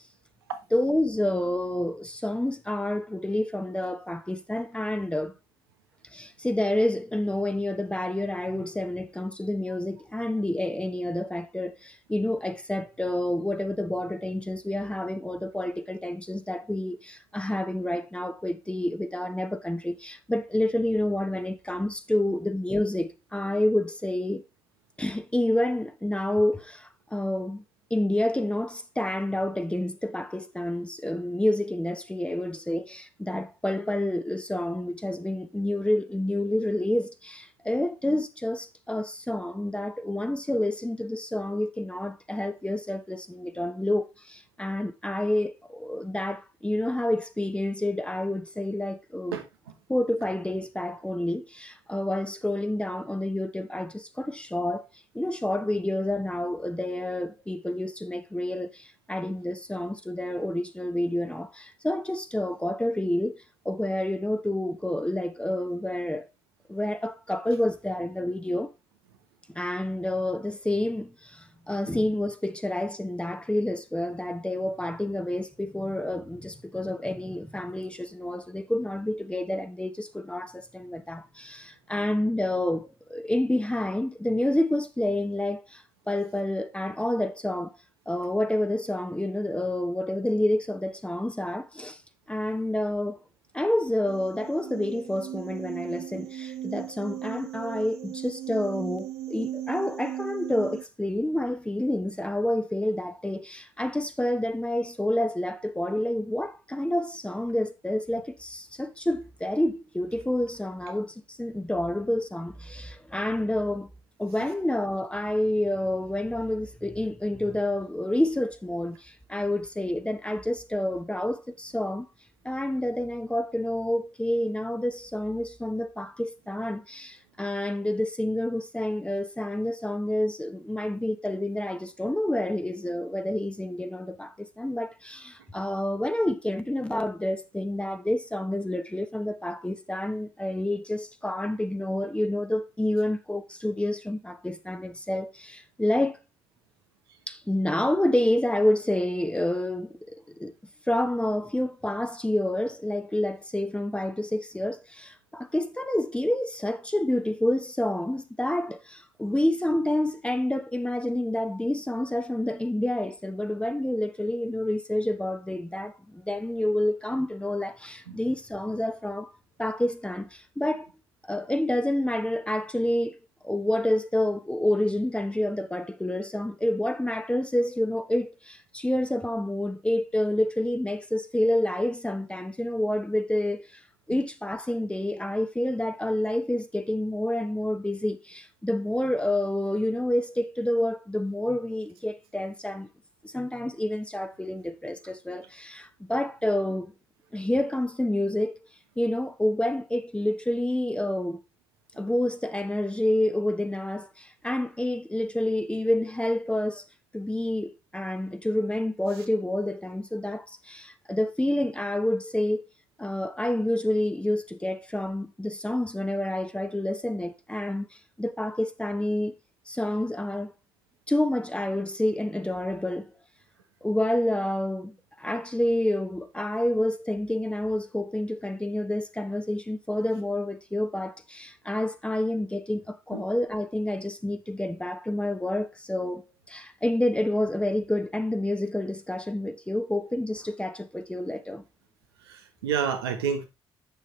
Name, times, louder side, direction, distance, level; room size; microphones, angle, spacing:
voice 1, 0.7-5.3 6.1-24.4 25.0-27.6 27.9-49.3 49.9-54.9 55.1-63.3 63.6-66.3 66.7-68.7 69.5-87.7 88.1-92.0 92.3-93.2 93.5-113.9 114.2-122.1 122.4-146.2 147.3-150.5 150.9-169.3 169.6-170.9 171.2-173.2 173.4-183.8 184.1-192.9 193.2-197.0 197.3-198.5 199.0-201.4 202.0-206.8 207.1-212.6 213.0-219.3 219.7-220.5 221.1-223.1 223.8-241.6, left 1 dB, 10° left, 1.2 m, -28 dB
sound 1, 94.1-100.8, right 13 dB, 55° right, 0.6 m, -37 dB
voice 2, 242.2-243.5, right 7 dB, 85° right, 1.3 m, -29 dB
8.2 x 7.3 x 3.2 m
hypercardioid pair, 50°, 12 cm